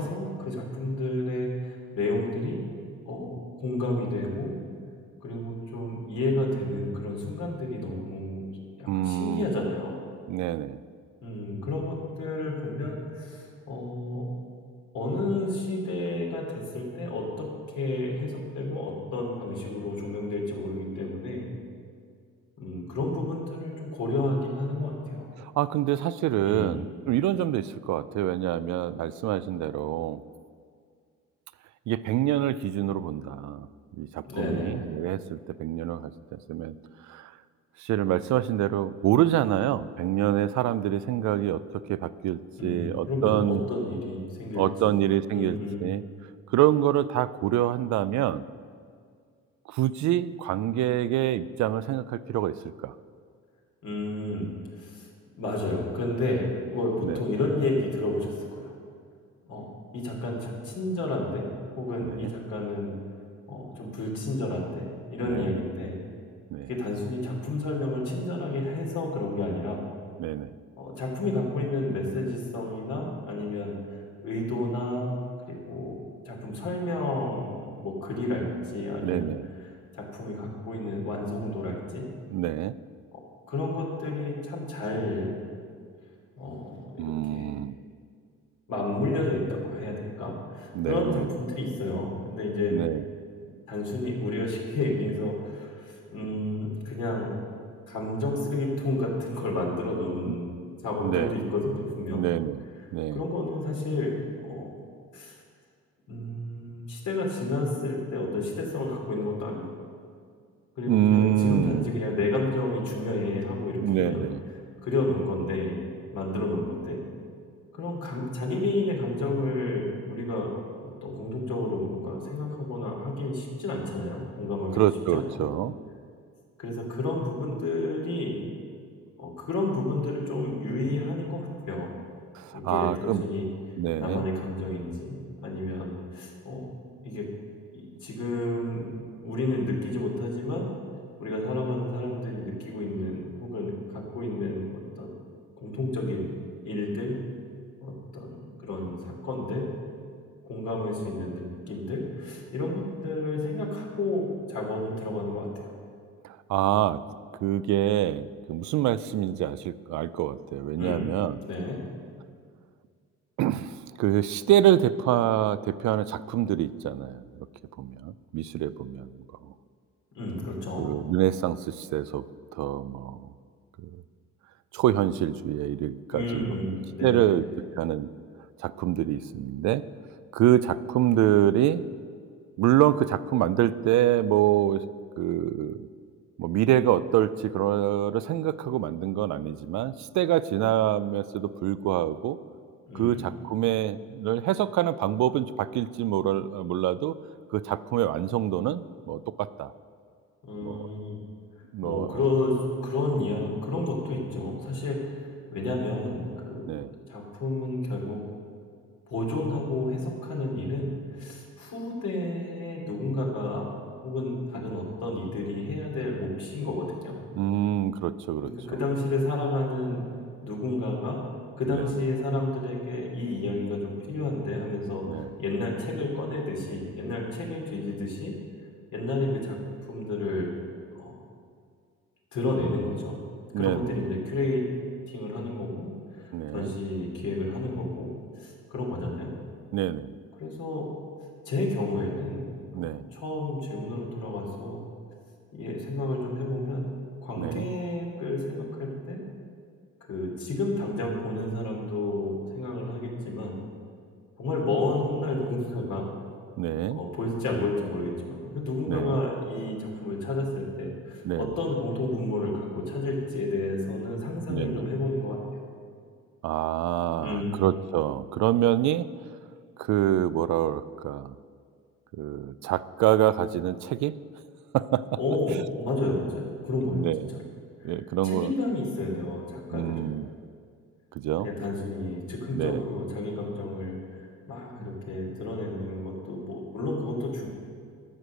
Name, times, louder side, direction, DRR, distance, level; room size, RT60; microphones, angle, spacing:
voice 1, 0.0-4.6 5.2-8.5 8.8-9.9 11.2-14.3 14.9-21.4 22.6-25.3 26.4-26.7 34.2-34.9 42.6-44.9 45.3-45.8 53.8-54.5 54.8-55.0 55.4-58.7 59.5-59.7 59.9-61.5 61.8-62.9 63.5-66.0 66.7-69.8 70.8-75.2 75.5-76.0 76.2-79.3 79.9-82.1 83.5-85.3 86.4-87.5 88.7-92.7 93.7-97.3 97.9-100.5 100.8-102.2 103.1-104.7 105.1-105.4 106.1-109.6 110.8-114.3 114.8-115.8 116.1-117.0 117.7-120.5 120.8-124.8 125.1-125.5 126.6-128.4 129.2-131.9 132.5-133.5 134.0-136.7 137.0-137.3 137.7-140.7 141.2-145.1 145.6-146.3 146.6-147.2 147.8-149.7 150.4-155.7 160.8-161.1 161.4-161.8 170.1-170.9 176.1-177.4 192.9-193.2 200.4-201.2 201.8-206.8 207.1-208.2 209.1-213.7 214.0-217.2 218.4-220.0 220.4-221.2 221.6-228.3 228.9-229.6 229.9-230.5 230.9-231.2 232.3-233.2 233.6-234.6 235.1-235.9 236.5-238.1 238.4-239.3 240.4-240.9 241.5-242.5 242.7-244.8 245.5-246.8 247.2-249.2 250.1-253.6 254.4-256.0 256.9-265.4 267.2-267.6 275.2-277.0 277.3-277.4 277.8-277.9 278.2-280.2 281.4-287.5, left 2 dB, 75° left, -1 dB, 2.8 m, -31 dB
voice 2, 8.9-9.5 10.3-10.8 25.4-30.2 31.9-33.7 34.0-36.7 37.1-37.3 37.8-43.6 44.6-46.0 46.5-48.4 49.7-52.5 52.8-52.9 57.0-57.2 62.0-62.3 65.3-65.5 66.5-66.7 70.2-70.5 79.0-79.5 82.3-82.8 87.0-87.8 90.7-91.3 92.7-93.0 100.3-100.4 101.0-101.3 102.1-102.6 102.9-103.2 110.9-111.9 113.8-114.4 124.7-125.7 132.3-133.2 133.8-134.3 156.2-157.0 157.4-161.4 163.4-167.5 167.8-169.5 170.8-172.3 172.5-173.3 173.8-174.0 174.7-176.5 177.0-178.1 178.6-179.8 180.3-181.8 182.6-184.8 185.2-185.9 186.4-192.4 192.9-197.1 197.5-199.7 200.6-200.9 201.7-202.2 206.7-206.9 217.3-218.5 221.7-221.9 225.1-225.3 233.5-234.1 236.3-236.7 239.7-240.1 242.7-243.1 247.4-247.7 256.6-257.0 258.9-259.2 261.2-261.5 264.5-264.8 266.4-269.1 269.8-271.3 272.1-274.2 274.7-275.0 275.5-275.6 276.9-277.3 277.8-278.5 279.7-280.3 281.1-281.5 282.5-282.8, right 13 dB, 70° right, 17 dB, 0.4 m, -26 dB
13.0 x 6.6 x 6.2 m, 2.1 s
cardioid pair, 90°, 30 cm